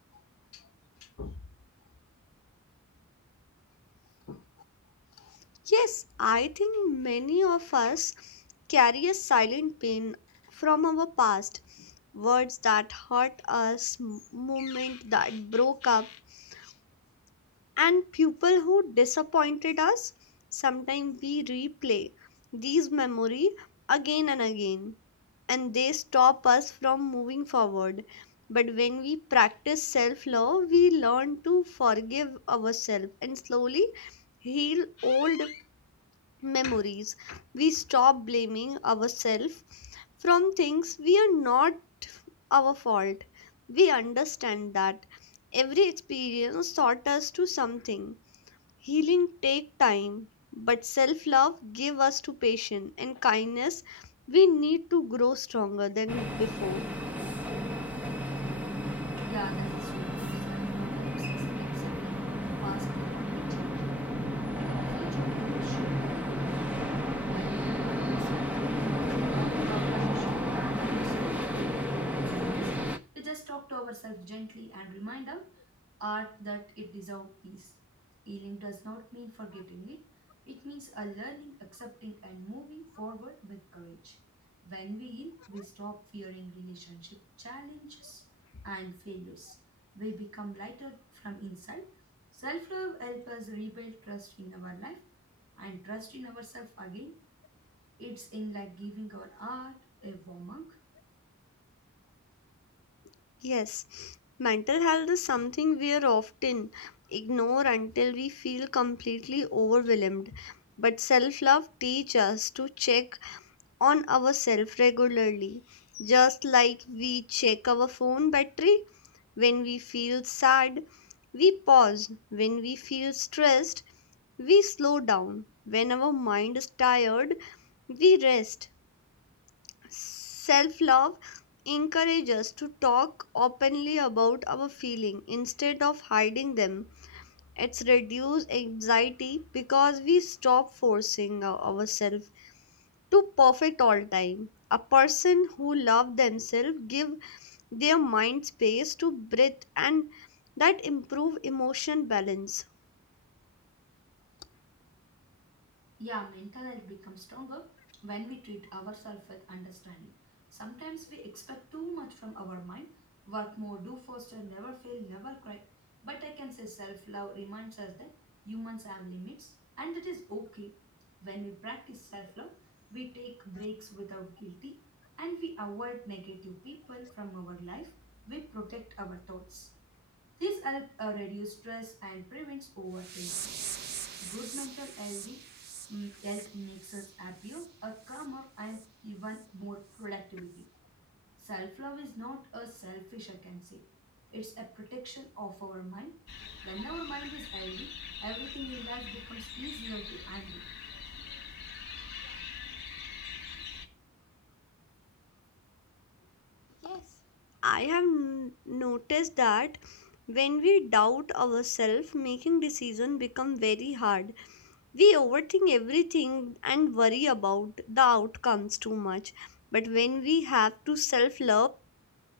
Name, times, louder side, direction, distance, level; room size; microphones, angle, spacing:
voice 1, 5.7-8.4 8.7-10.2 10.6-11.5 11.8-11.9 12.1-16.2 16.5-16.7 17.8-20.1 20.5-22.1 22.5-23.5 23.9-24.9 25.5-28.2 28.5-34.1 34.4-35.6 36.4-41.7 42.0-42.2 42.5-43.2 43.7-45.0 45.5-48.1 48.8-50.3 50.5-56.8 103.4-104.1 104.4-110.5 110.8-113.4 113.8-115.6 115.9-118.8 119.4-120.8 121.3-123.7 124.4-127.5 127.9-128.5 129.9-131.4 131.7-136.8 137.1-137.2 137.6-142.2 143.1-147.4 147.7-150.3 150.6-152.6 206.8-207.0 207.6-210.0 210.3-214.5 214.9-221.7, left 6 dB, 85° left, 0.6 m, -26 dB
sound 1, 56.1-73.0, equal, 5° right, 1.1 m, -32 dB
voice 2, 59.2-62.2 62.6-63.9 64.5-66.8 67.3-68.6 69.0-70.5 70.8-75.5 76.0-77.7 78.3-80.0 80.5-84.2 84.6-88.2 88.6-89.6 89.9-91.9 92.3-95.0 95.6-97.1 98.0-100.8 156.0-157.7 158.0-160.1 160.5-162.9 163.3-165.6 166.0-168.1 168.4-170.7 171.2-172.6 172.9-174.8 175.2-177.9 178.2-179.7 180.4-183.5 184.2-185.5 185.9-190.7 191.4-193.8 194.3-196.1 196.6-197.9 198.2-200.7, right 1 dB, 85° right, 7.5 m, -42 dB
sound 2, 182.9-187.7 188.0-188.3 188.7-188.9 189.3-189.5 189.9-190.0, right 9 dB, 50° right, 0.7 m, -43 dB
sound 3, 196.3-203.9, left 7 dB, 55° left, 2.0 m, -43 dB
9.8 x 7.6 x 7.4 m
head